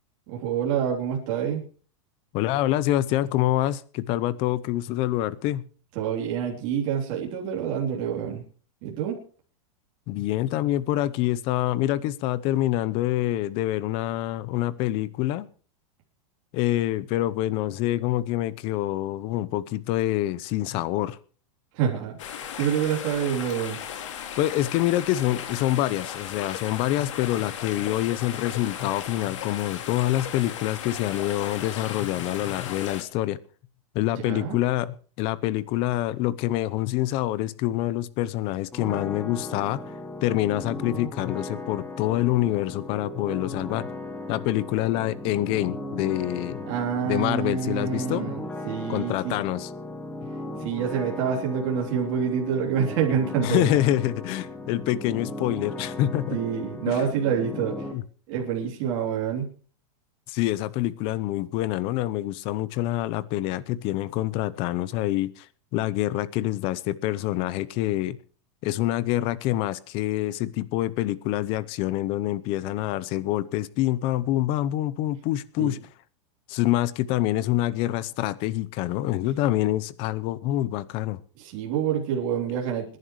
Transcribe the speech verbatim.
Hola, ¿cómo estáis? Hola, hola Sebastián, ¿cómo vas? ¿Qué tal va todo? Qué gusto saludarte. Todo bien aquí, cansadito, pero dándole, weón. ¿Y tú? Bien, también por aquí estaba, mira que estaba terminando de, de ver una, una película, eh, pero pues no sé, como que me quedó como un poquito de sin sabor. ¿Qué película estás viendo, weón? Pues es que mira que son, son varias, o sea, son varias, pero la que vi hoy es el resultado final como de todas las películas que se han ido desarrollando a lo largo de la historia. Pues la Ya. película, la película, lo que me dejó un sinsabor es que uno de los personajes que más me gustaba termina sacrificándose por todo el universo para poderlo salvar. La película es la de Endgame, de, de Marvel, ¿sí la has visto? Ah, sí, Contra sí. Thanos. Sí, ya se me estaba haciendo conocido un poquitito lo que me estás contando ahí. El pequeño spoiler. Sí, no, sí la he visto. Es buenísima, weón. Sí, esa película es muy buena, ¿no? No, me gusta mucho la, la pelea que tienen contra Thanos ahí, la guerra que les da este personaje que es una guerra que más que ese tipo de películas de acción en donde empiezan a darse golpes, pim, pam, pum, pam, pum, pum, push, push. Sí, Eso es más que también es una guerra estratégica, ¿no? Eso también es algo muy bacano. sí, po, porque el weón viaja en el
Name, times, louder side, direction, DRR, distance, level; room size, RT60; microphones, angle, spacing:
voice 1, 0.3-1.6 6.0-8.4 8.8-9.2 21.7-23.8 34.2-34.6 46.6-48.4 48.6-49.4 50.6-53.7 56.3-57.8 58.3-59.5 75.6-75.7 81.4-83.0, right 8 dB, 45° right, -2 dB, 3.6 m, -27 dB
voice 2, 2.3-5.6 10.1-15.5 16.5-21.2 24.4-33.4 33.9-39.8 40.2-43.9 44.3-46.7 47.0-48.3 48.9-49.7 53.4-56.4 56.9-57.0 57.9-58.0 60.3-65.5 65.7-68.2 68.6-75.8 76.5-81.2, left 14 dB, 35° left, 18 dB, 0.7 m, -26 dB
sound 1, 22.2-33.0, left 9 dB, 70° left, 2.3 m, -36 dB
sound 2, 38.7-57.9, left 2 dB, 10° left, 1.2 m, -37 dB
25.5 x 11.0 x 3.2 m, 0.40 s
supercardioid pair, 160°, 16 cm